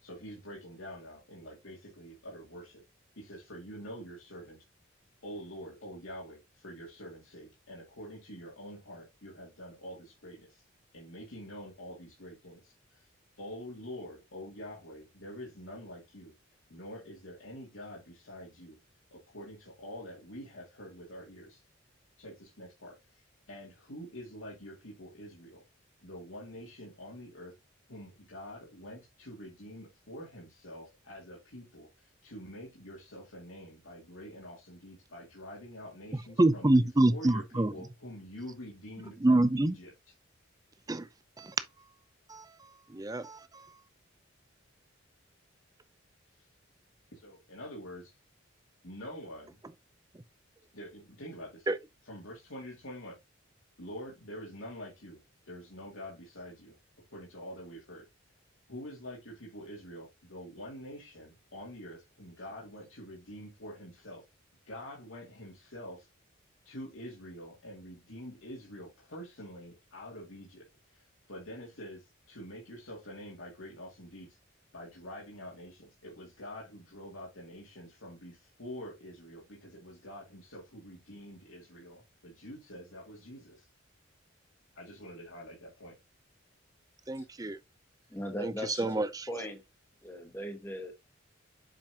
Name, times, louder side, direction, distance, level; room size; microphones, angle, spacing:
voice 1, 0.0-2.8 3.2-4.6 5.2-10.6 10.9-13.1 13.4-16.3 16.7-18.8 19.1-21.6 22.2-25.6 26.0-27.5 27.9-40.1 46.4-46.5 47.1-48.1 48.8-49.6 50.7-51.7 52.0-53.2 53.8-56.8 57.1-58.1 58.7-64.2 64.6-66.1 66.6-74.4 74.7-83.7 84.7-86.0, equal, 75° left, 2.4 m, -46 dB
voice 2, 36.4-37.7 39.2-39.7 40.9-41.1 41.4-41.5 42.3-42.4 42.9-43.7 51.7-51.8 87.1-87.6 88.4-88.5 88.8-89.3, right 2 dB, 15° right, 0.5 m, -26 dB
voice 3, 88.1-89.6 90.0-90.9, equal, 10° left, 1.2 m, -39 dB
7.4 x 5.2 x 2.8 m
head